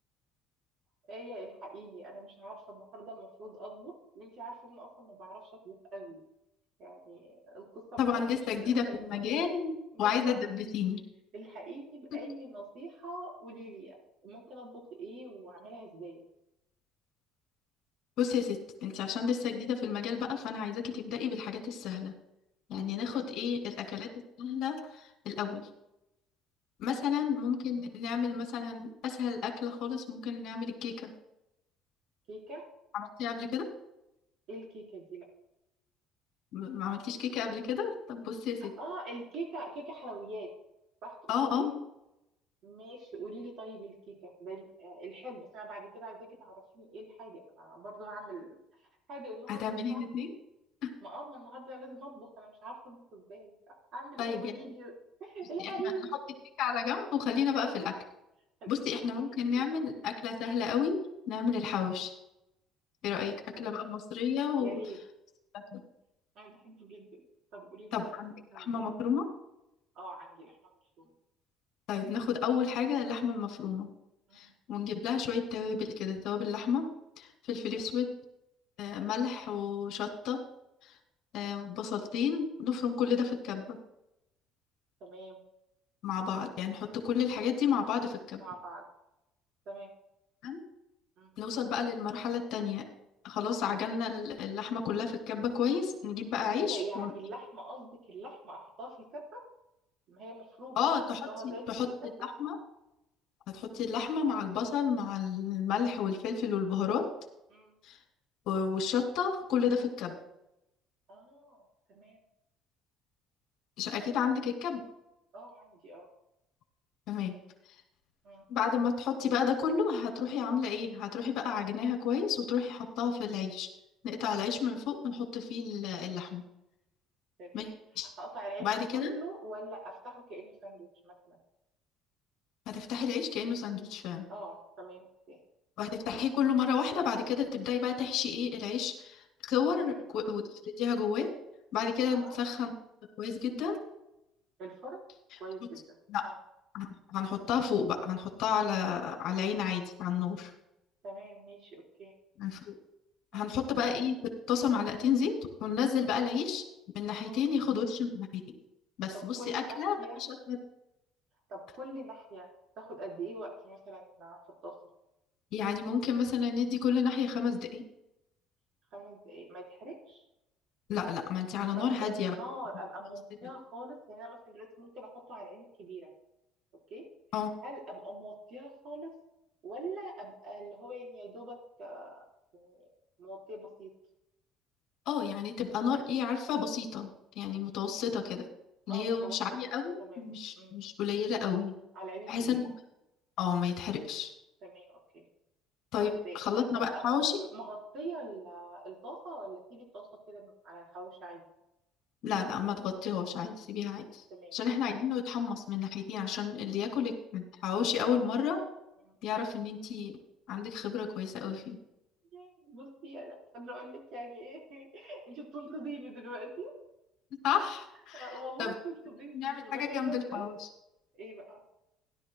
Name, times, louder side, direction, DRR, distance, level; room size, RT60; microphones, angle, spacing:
voice 1, 1.1-6.2 6.8-8.4 8.8-9.2 9.9-10.4 11.3-14.0 14.2-16.2 22.7-23.2 26.9-27.3 27.7-27.9 32.3-32.7 34.5-35.3 38.6-40.5 41.0-41.7 42.6-48.5 49.1-50.0 51.0-54.9 55.2-56.1 57.5-58.0 58.6-58.7 59.0-59.1 59.6-59.9 63.1-63.6 64.6-65.0 66.3-67.2 67.5-68.2 68.5-68.9 69.9-70.6 71.0-71.1 74.3-74.4 85.0-85.4 88.3-88.9 89.7-89.9 91.2-91.3 96.6-99.4 100.1-100.8 101.3-102.3 107.5-107.8 111.1-112.2 115.3-116.1 118.2-118.4 127.4-127.7 128.2-131.4 134.3-135.4 139.8-140.0 142.1-142.4 144.6-145.0 145.4-146.0 146.2-146.4 151.0-152.1 153.3-153.5 156.0-156.2 157.2-157.4 159.1-160.2 161.5-162.5 162.8-164.7 168.9-170.2 171.8-176.1 176.9-177.0 177.6-179.2 179.6-182.2 182.5-182.9 183.2-183.9 188.9-189.4 190.0-190.2 190.6-190.7 191.9-192.6 194.6-195.2 196.0-196.4 196.7-201.4 204.3-204.6 204.9-205.0 206.8-206.9 208.0-208.1 212.3-216.7 218.1-220.5 221.1-221.6, right 2 dB, 55° right, 0 dB, 4.1 m, -44 dB
voice 2, 8.0-11.0 18.2-22.1 22.7-24.1 24.4-25.7 26.8-31.1 32.9-33.6 36.5-38.7 41.3-41.7 49.5-50.3 50.8-50.9 54.2-54.7 55.6-55.9 56.6-57.9 58.7-61.0 61.3-62.1 63.0-64.8 65.5-65.8 67.9-69.2 71.9-73.9 74.4-76.8 77.2-78.1 78.8-80.4 81.3-83.8 86.0-88.4 90.4-90.6 91.4-92.8 93.2-97.1 100.8-101.9 102.4-102.5 103.5-107.0 107.8-108.0 108.5-110.2 113.8-114.8 117.1-117.3 118.5-123.7 124.0-126.4 127.5-127.7 128.0-128.1 128.6-129.1 132.7-134.2 135.8-141.3 141.7-142.7 143.2-143.8 146.1-146.2 146.7-150.5 152.4-152.7 153.3-154.1 154.5-155.3 155.6-156.6 156.9-158.4 159.0-160.6 165.5-167.8 170.9-172.3 177.3-177.5 185.1-188.5 188.9-191.7 192.3-192.7 193.4-194.3 195.9-197.3 202.2-204.2 204.5-208.6 209.2-210.1 210.5-211.8 217.4-218.3 218.6-218.7 219.3-220.6, left 7 dB, 65° left, 4 dB, 2.4 m, -32 dB
17.0 x 11.5 x 2.3 m, 0.85 s
cardioid pair, 145°, 0 cm